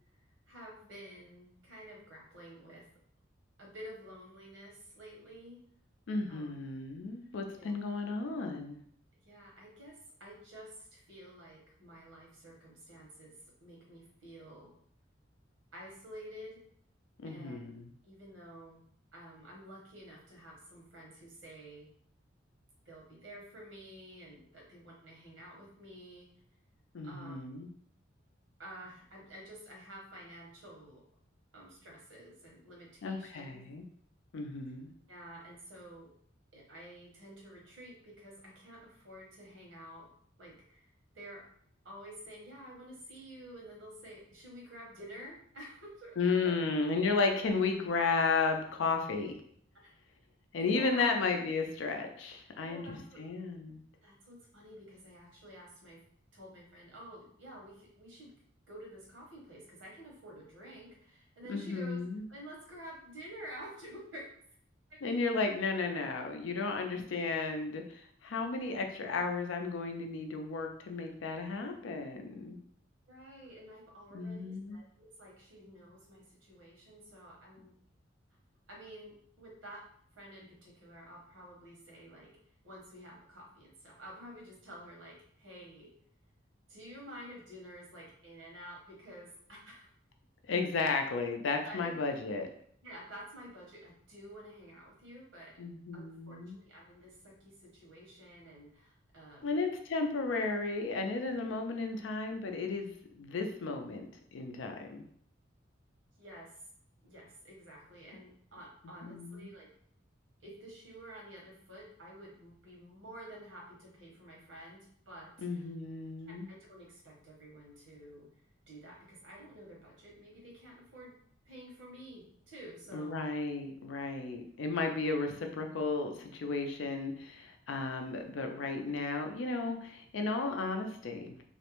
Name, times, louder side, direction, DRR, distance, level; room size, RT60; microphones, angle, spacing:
voice 1, 0.5-2.9 3.6-5.6 6.3-6.5 7.5-7.8 9.3-14.8 15.7-16.6 17.2-17.6 18.0-18.8 19.1-21.9 22.9-26.3 27.0-27.6 28.6-31.0 31.5-33.6 35.1-36.1 36.5-40.1 40.4-40.8 41.1-41.4 41.8-46.6 49.8-49.9 50.6-51.2 52.6-53.2 54.0-56.0 56.3-58.3 58.7-64.2 64.9-65.0 66.8-66.9 73.1-77.7 78.7-79.8 80.1-82.3 82.6-85.9 86.7-89.9 91.6-91.9 92.8-95.6 95.9-99.5 101.8-101.9 106.2-106.5 107.0-109.7 110.4-115.7 116.5-118.3 118.7-121.1 121.5-123.2, equal, 80° right, -2 dB, 1.0 m, -50 dB
voice 2, 6.1-8.8 17.2-17.9 26.9-27.7 33.0-33.8 34.3-34.9 46.2-49.4 50.5-53.8 61.5-62.2 65.0-72.6 74.1-74.8 90.5-92.5 95.6-96.6 99.4-105.0 109.0-109.5 115.4-116.5 122.9-131.3, left 4 dB, 75° left, 5 dB, 0.4 m, -34 dB
2.5 x 2.1 x 2.9 m, 0.64 s
head